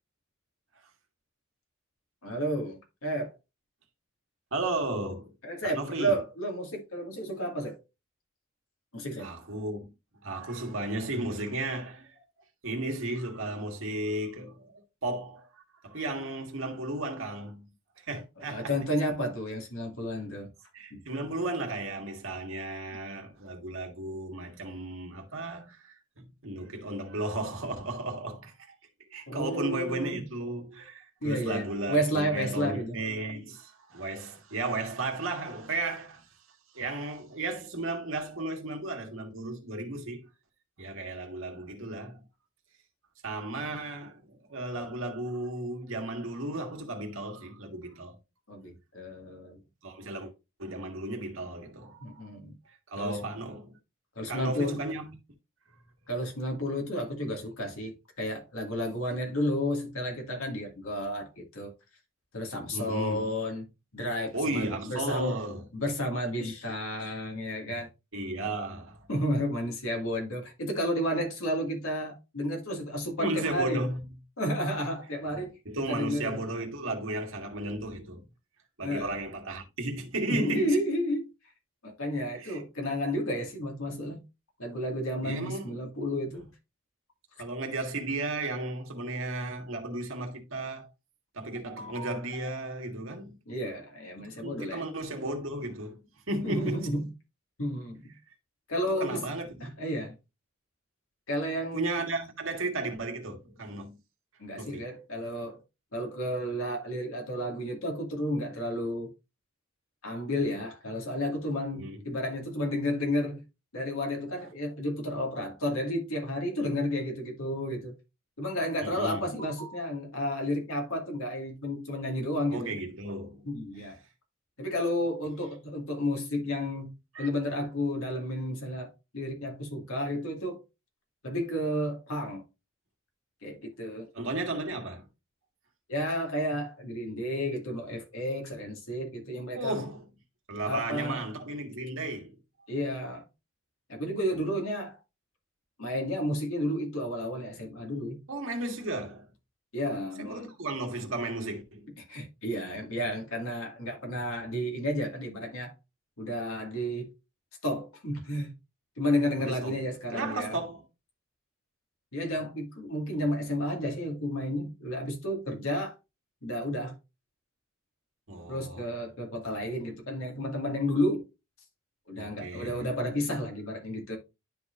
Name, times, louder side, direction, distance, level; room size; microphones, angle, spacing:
voice 1, 2.2-3.3 5.4-7.8 8.9-9.3 18.5-20.5 20.9-21.0 29.3-30.2 31.2-33.0 48.5-49.6 52.0-52.6 53.0-53.2 54.2-54.8 56.1-61.7 62.3-63.6 63.9-65.3 65.7-67.9 69.1-73.8 74.4-75.5 75.9-76.4 78.8-79.1 80.3-81.3 81.8-84.2 84.6-86.5 93.5-94.9 96.4-97.1 97.6-98.1 98.7-99.2 99.6-100.1 101.3-102.0 104.4-105.6 105.9-109.1 110.0-113.4 113.7-117.9 118.4-122.7 123.5-124.0 124.6-130.6 131.2-132.4 133.4-134.1 135.9-139.8 140.6-141.2 142.7-143.2 143.9-145.0 145.8-148.2 149.7-150.5 152.0-155.7 156.2-157.1 157.6-158.5 159.0-160.6 162.1-165.9 166.4-166.9 168.5-171.2 172.1-174.2, equal, 80° left, 2.2 m, -32 dB
voice 2, 4.5-5.3 5.6-6.2 9.2-9.9 10.2-12.2 12.6-15.5 15.8-17.7 18.0-18.8 20.7-28.8 29.1-36.3 36.7-40.3 40.8-42.2 43.2-48.2 49.8-50.3 50.6-52.3 52.7-53.8 54.3-55.1 62.7-63.3 64.3-65.6 68.1-69.0 73.2-74.0 75.3-78.2 78.8-80.8 82.3-82.6 85.2-85.8 87.4-90.9 91.3-93.3 94.2-96.0 96.3-96.9 98.9-99.7 101.7-103.9 104.6-104.9 111.7-112.0 118.8-119.8 122.5-123.5 127.1-127.3 134.1-135.1 139.5-140.0 140.5-142.3 148.3-149.3 150.2-151.9 159.4-159.8 160.1-160.8 168.3-168.9 172.2-172.8, right 2 dB, 70° right, 1.7 m, -34 dB
11.5 x 4.2 x 2.6 m
head